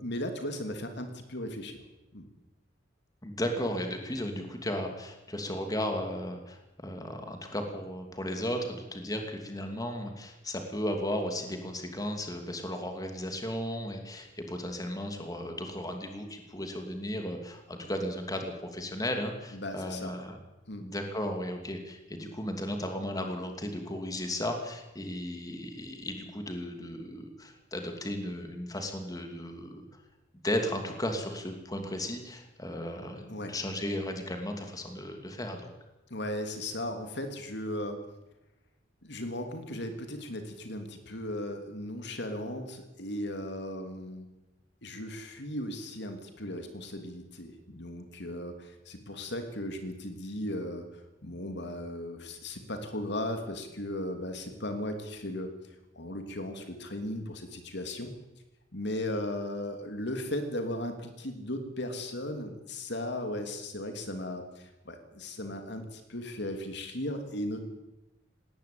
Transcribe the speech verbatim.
Mais là, tu vois, ça m'a fait un petit peu réfléchir. Mmh. D'accord et depuis donc du coup tu as tu as ce regard, heu heu, en tout cas pour, heu, pour les autres, de te dire que finalement ça peut avoir aussi des conséquences, heu, bah, sur leur organisation et et potentiellement sur, heu, d'autres rendez-vous qui pourraient survenir, heu, en tout cas dans un cadre professionnel, hein. Bah, c'est ça. Heu, Mmh. d'accord, oui, OK et du coup maintenant tu as vraiment la volonté de corriger ça et et du coup de de d'adopter une, une façon de de d'être en tout cas sur ce point précis, heu, de Ouais. changer radicalement ta façon de de faire donc. Ouais, c'est ça. En fait, je, heu, je me rends compte que j'avais peut-être une attitude un petit peu, heu, nonchalante et hem, je fuis aussi un petit peu les responsabilités. Donc heu, c'est pour ça que je m'étais dit, heu: «Bon, bah, heu, c'est c'est pas trop grave parce que, heu, bah, c'est pas moi qui fais le en l'occurrence, le training pour cette situation». Mais heu, le fait d'avoir impliqué d'autres personnes, ça, ouais, c'est vrai que ça m'a ouais, ça m'a un petit peu fait réfléchir et not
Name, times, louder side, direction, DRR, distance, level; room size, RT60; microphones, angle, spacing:
voice 1, 0.0-1.8 2.1-2.3 19.5-20.1 20.7-20.8 33.3-33.5 36.1-38.0 39.0-44.3 44.8-50.8 51.2-55.5 55.9-58.1 58.7-67.6, left 1 dB, 65° left, 6 dB, 3.1 m, -36 dB
voice 2, 3.2-20.4 20.8-29.8 30.4-35.7, left 1 dB, 20° left, 4 dB, 2.8 m, -35 dB
19.5 x 17.5 x 8.7 m, 0.99 s
head